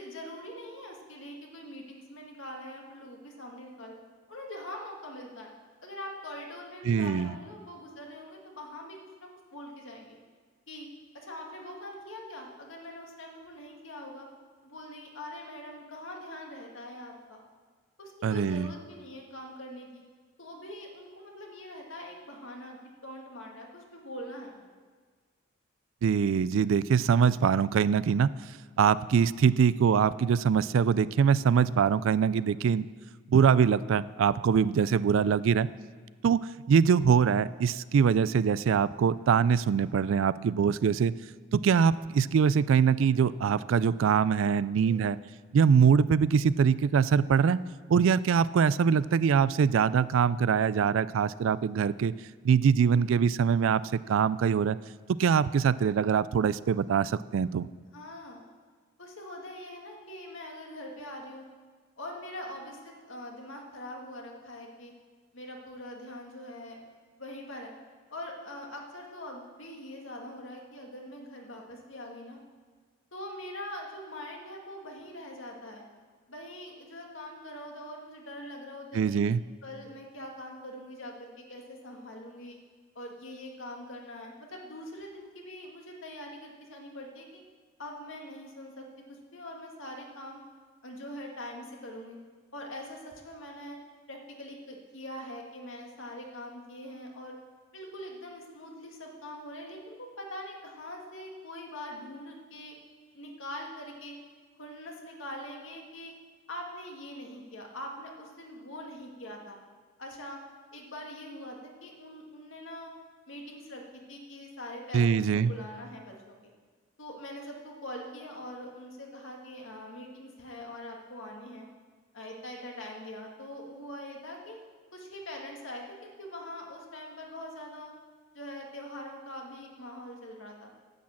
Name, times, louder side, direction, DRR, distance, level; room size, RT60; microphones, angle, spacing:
voice 1, 0.0-4.0 4.3-5.5 5.8-10.2 10.7-10.9 11.1-14.3 14.6-17.4 18.0-20.0 20.4-24.7 44.8-45.0 57.9-58.4 59.0-61.5 62.0-64.9 65.3-66.9 67.2-67.7 68.1-72.4 73.1-75.8 76.3-79.2 79.6-82.6 83.0-87.4 87.8-90.4 90.8-92.2 92.5-93.8 94.1-97.4 97.7-102.8 103.1-104.1 104.6-106.1 106.5-109.6 110.0-110.4 110.7-112.9 113.3-116.4 117.0-121.7 122.1-124.6 124.9-127.9 128.3-130.7, left 1 dB, 65° left, 1 dB, 1.9 m, -43 dB
voice 2, 6.9-7.3 18.2-18.7 26.0-28.3 28.8-32.9 33.3-35.7 36.2-36.4 36.7-41.1 41.5-45.2 45.5-47.6 47.9-52.1 52.4-54.8 55.2-57.7 78.9-79.4 114.9-115.5, right 7 dB, 65° right, 18 dB, 0.3 m, -23 dB
10.0 x 8.5 x 7.3 m, 1.5 s
head